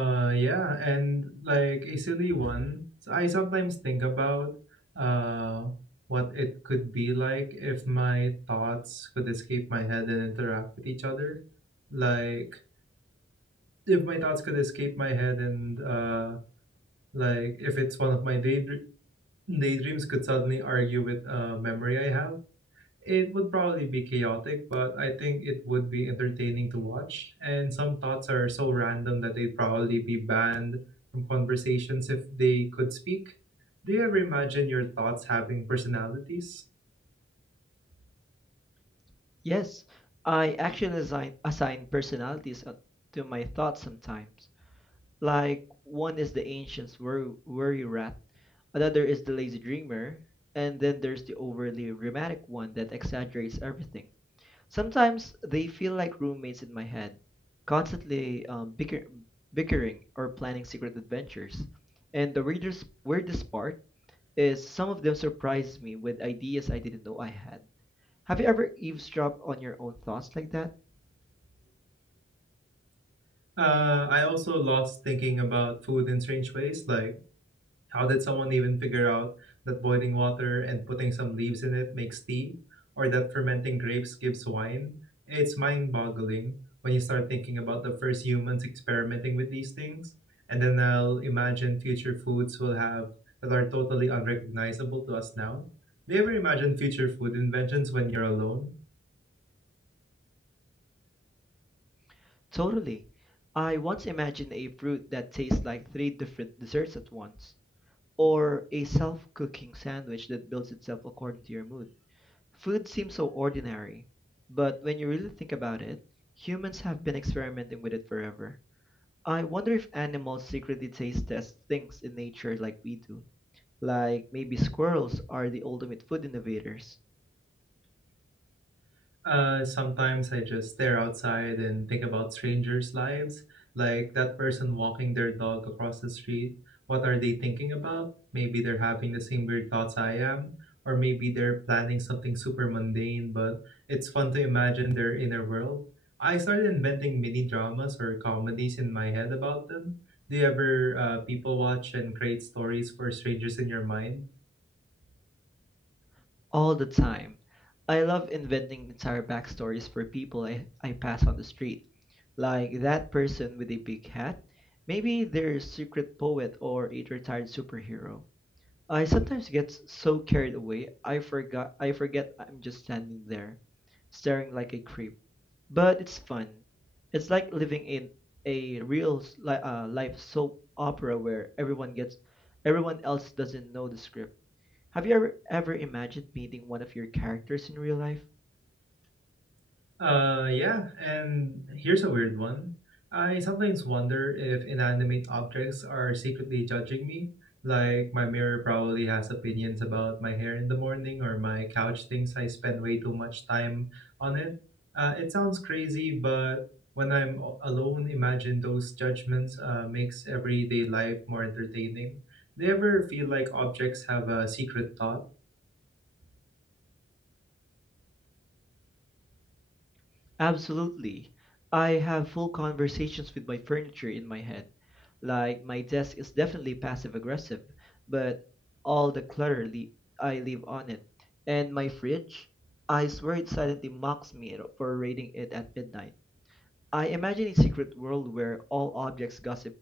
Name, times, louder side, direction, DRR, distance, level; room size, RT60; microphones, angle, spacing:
voice 1, 0.0-4.6 4.9-5.7 6.1-11.4 11.9-12.5 13.9-16.4 17.1-18.8 19.5-22.4 23.0-30.8 31.1-33.2 33.8-36.6 73.6-77.1 77.9-79.3 79.6-82.5 83.0-84.9 85.3-86.5 86.8-90.0 90.5-93.1 93.4-95.6 96.1-98.7 129.2-133.4 133.7-136.5 136.9-140.5 140.8-143.6 143.9-145.8 146.2-149.9 150.3-154.2 190.0-192.7 193.1-197.3 197.6-204.5 204.9-206.6 207.0-212.2 212.6-215.2, right 1 dB, 85° right, 4 dB, 1.7 m, -28 dB
voice 2, 39.4-40.0 40.2-42.7 43.1-44.3 45.2-45.6 45.9-48.1 48.7-50.2 50.5-54.0 54.7-57.1 57.7-59.2 59.5-61.6 62.1-63.7 64.4-67.6 68.3-70.7 102.5-103.0 103.5-107.5 108.2-111.9 112.6-114.0 114.5-116.0 116.4-118.5 119.2-123.2 123.8-126.9 156.5-157.4 157.9-161.8 162.4-164.3 164.9-168.2 168.9-173.5 174.1-175.1 175.7-176.6 177.1-178.1 178.4-180.5 180.8-182.1 182.6-184.3 184.9-188.2 220.4-221.3 221.7-224.6 225.2-227.6 228.1-228.3 228.8-229.9 230.2-231.0 231.5-232.4 232.9-236.1 236.9-239.6, equal, ahead, 5 dB, 0.4 m, -31 dB
6.9 x 6.0 x 2.4 m, 0.35 s
head